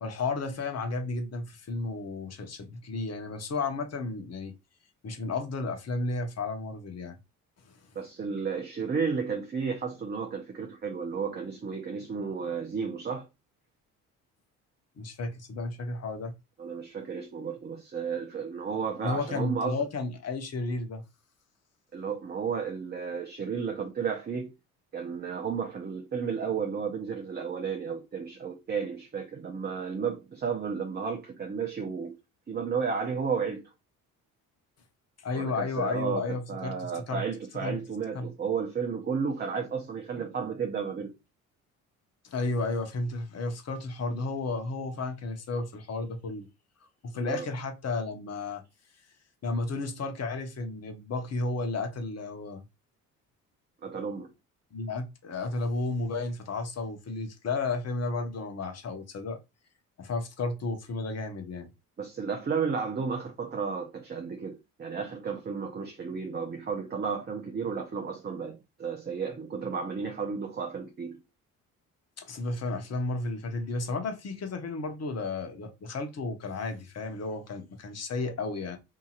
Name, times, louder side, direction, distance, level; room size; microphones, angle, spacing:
voice 1, 0.0-4.5 5.0-7.2 7.7-7.8 15.0-16.3 19.0-21.0 35.2-37.2 37.6-37.8 38.1-38.3 42.2-46.5 47.0-48.6 49.4-52.6 54.7-59.4 60.0-61.7 72.2-78.8, left 3 dB, 40° left, 1.0 m, -33 dB
voice 2, 7.9-13.3 16.6-19.8 21.9-24.5 24.9-32.2 32.5-33.7 35.3-41.1 47.3-47.5 53.8-54.3 62.0-71.2, right 6 dB, 25° right, 0.7 m, -33 dB
2.8 x 2.6 x 2.4 m
hypercardioid pair, 55°, 40 cm